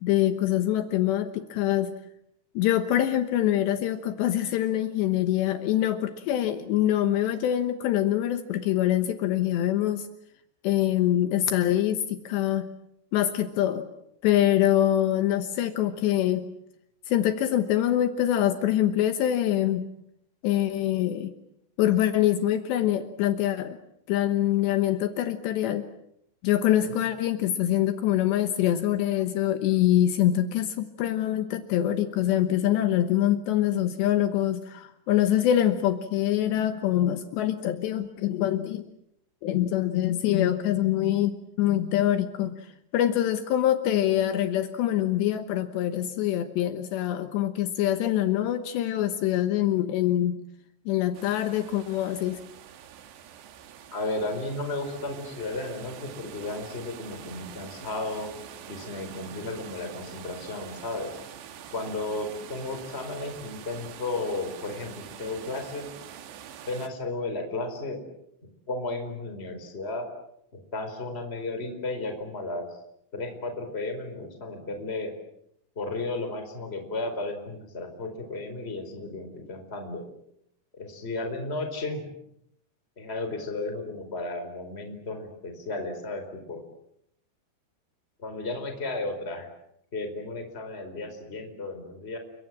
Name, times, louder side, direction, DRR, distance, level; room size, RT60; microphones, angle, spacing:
voice 1, 0.0-1.9 2.6-10.1 10.6-12.6 13.1-13.9 14.2-16.5 17.1-19.8 20.4-21.3 21.8-23.8 24.1-25.8 26.4-38.9 39.4-41.3 41.6-42.6 42.9-50.4 50.9-52.4, left 12 dB, 80° left, 9 dB, 3.3 m, -24 dB
sound 1, 51.1-66.9, right 10 dB, 75° right, 3.8 m, -45 dB
voice 2, 53.9-58.3 58.7-61.1 61.7-65.9 66.7-68.0 68.7-70.1 70.5-72.8 73.1-75.1 75.7-80.1 80.7-82.1 83.0-86.6 88.2-89.5 89.9-92.2, left 2 dB, 15° left, 6 dB, 4.5 m, -34 dB
29.5 x 25.0 x 7.5 m, 0.76 s
omnidirectional pair, 5.1 m